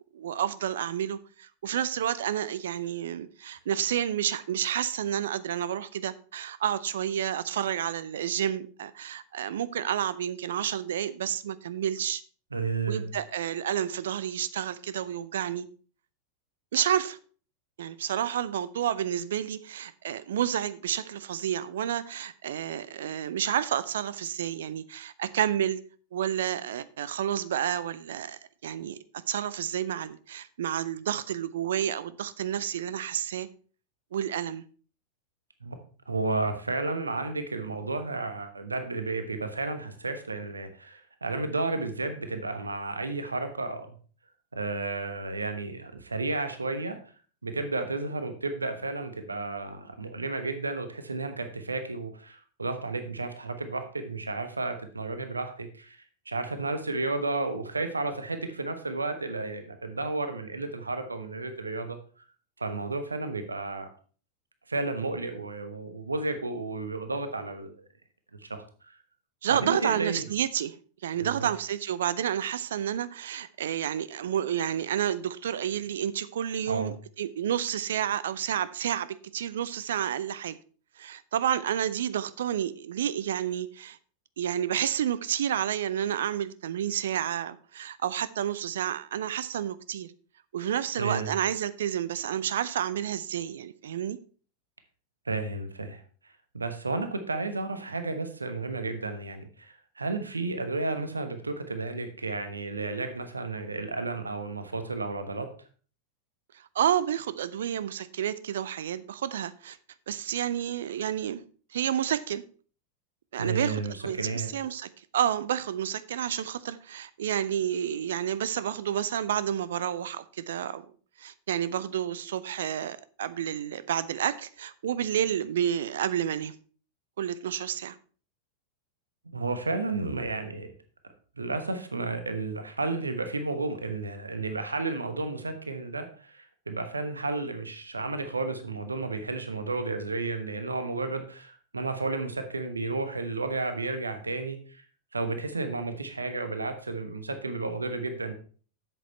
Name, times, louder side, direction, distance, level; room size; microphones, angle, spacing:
voice 1, 0.1-12.2 12.9-15.7 16.7-17.2 17.8-25.8 26.1-29.0 29.3-33.5 34.1-34.6 69.4-70.7 71.0-80.6 81.0-84.0 84.4-90.1 90.5-94.2 106.5-109.8 110.1-111.4 111.7-112.4 113.3-120.9 121.2-126.6 127.2-128.0, right 10 dB, 60° right, 0.5 m, -30 dB
voice 2, 12.5-13.1 35.6-35.8 36.1-43.9 44.5-47.1 47.4-62.2 62.6-63.9 64.7-67.8 68.4-69.0 69.5-70.3 71.2-71.5 76.7-76.9 91.0-91.4 95.2-96.0 96.5-105.5 113.4-114.5 129.2-130.7 131.4-144.8 145.1-148.3, right 3 dB, 80° right, 1.1 m, -32 dB
7.8 x 7.7 x 4.4 m
figure-of-eight pair, 90°, 0 cm